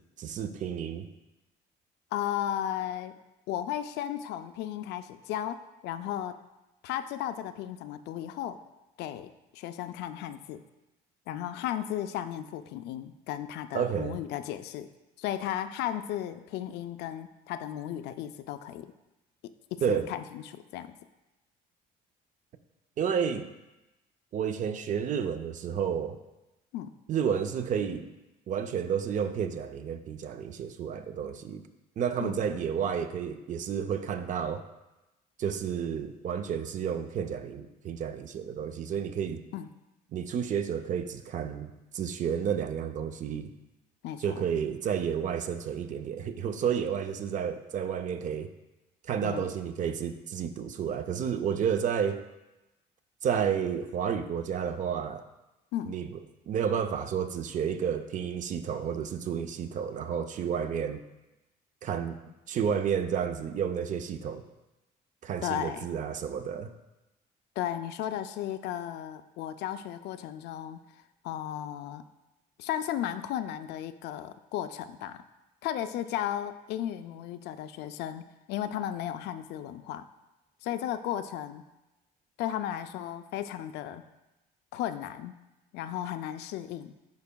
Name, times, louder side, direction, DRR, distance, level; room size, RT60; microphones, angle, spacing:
voice 1, 0.2-1.1 13.7-14.2 19.8-20.1 23.0-23.5 24.3-26.2 27.1-28.1 28.5-31.6 32.0-34.6 35.4-39.4 40.1-43.5 44.2-48.5 49.0-52.2 53.2-55.2 55.8-56.2 56.5-61.0 61.8-62.2 62.5-64.4 65.2-66.7, right 7 dB, 50° right, 9 dB, 0.5 m, -31 dB
voice 2, 2.1-3.1 3.5-6.4 6.8-8.6 9.0-10.6 11.3-14.9 15.2-18.9 19.7-20.9 26.7-26.9 32.2-32.4 39.5-39.7 44.0-44.4 49.2-49.5 55.7-56.0 65.4-65.9 67.6-70.8 71.2-72.0 72.6-75.2 75.6-80.0 80.6-81.6 82.4-84.0 84.7-85.3 85.7-86.9, left 11 dB, 80° left, 10 dB, 0.4 m, -35 dB
10.5 x 4.7 x 2.2 m, 1.0 s
cardioid pair, 110°, 17 cm